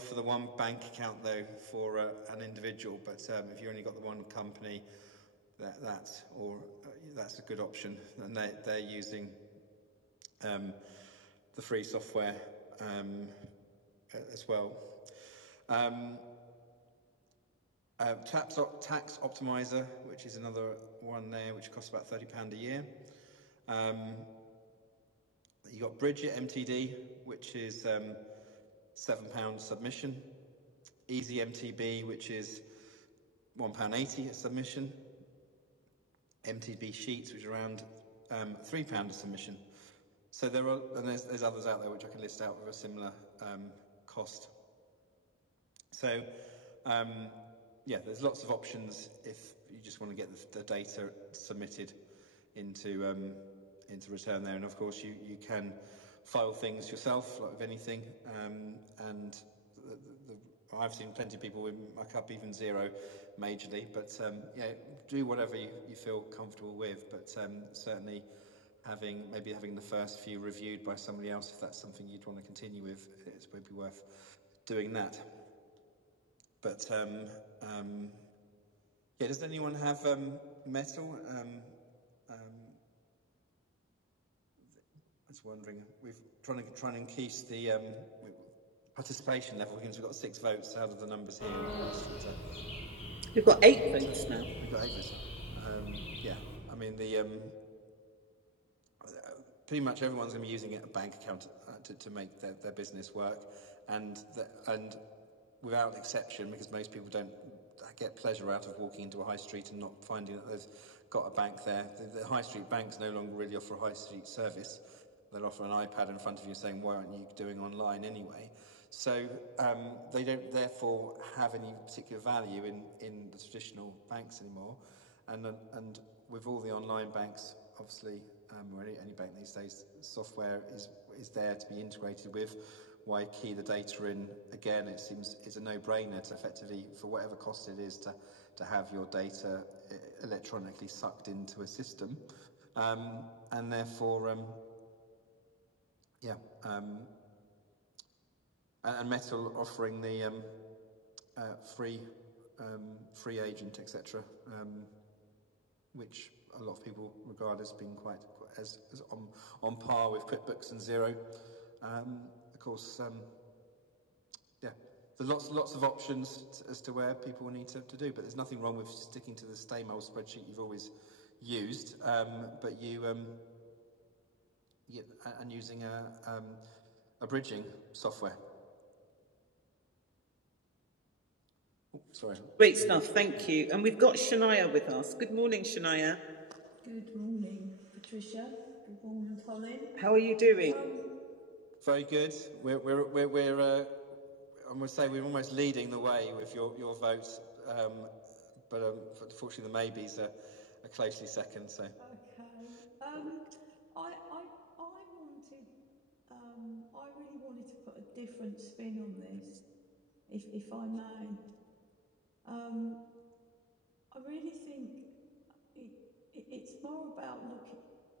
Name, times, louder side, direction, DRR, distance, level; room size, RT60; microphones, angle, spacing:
voice 1, 0.0-5.2 5.6-9.3 10.4-11.3 11.6-12.5 12.8-13.4 14.1-14.8 15.1-16.2 18.0-23.4 23.7-24.2 25.6-27.0 27.2-28.2 29.0-30.2 31.1-33.0 33.5-34.9 36.4-37.8 38.3-40.0 40.3-43.7 44.1-44.5 45.9-47.3 47.9-51.9 52.5-53.4 53.9-59.4 59.8-68.2 68.8-74.4 74.7-75.2 76.6-78.2 79.2-80.4 80.6-81.7 82.3-82.7 85.3-86.2 86.4-88.5 89.0-92.6 94.6-95.3 95.6-97.5 99.0-105.0 105.6-115.0 115.3-126.0 126.3-142.5 142.7-143.2 143.5-144.6 146.2-147.1 148.8-150.5 151.4-152.1 152.6-154.9 155.9-161.5 161.8-162.3 162.6-163.3 164.6-164.7 165.2-173.3 174.9-176.8 177.2-178.4 182.1-183.0 183.4-183.5 191.8-193.9 194.6-198.1 198.7-201.9 203.1-203.3, right 4 dB, 85° right, 14 dB, 1.1 m, -38 dB
sound 1, 91.4-96.6, equal, 35° left, 5.3 m, -42 dB
voice 2, 93.3-94.4 182.6-186.2 190.0-190.7, right 3 dB, 50° right, 12 dB, 1.1 m, -26 dB
voice 3, 186.8-189.9 190.7-191.0 202.0-203.4 203.9-204.5 204.8-205.7 206.3-209.6 210.3-211.4 212.4-213.0 214.1-214.9 215.8-215.9 216.3-217.7, right 1 dB, 25° right, -4 dB, 2.1 m, -44 dB
26.0 x 24.5 x 7.7 m, 2.3 s
head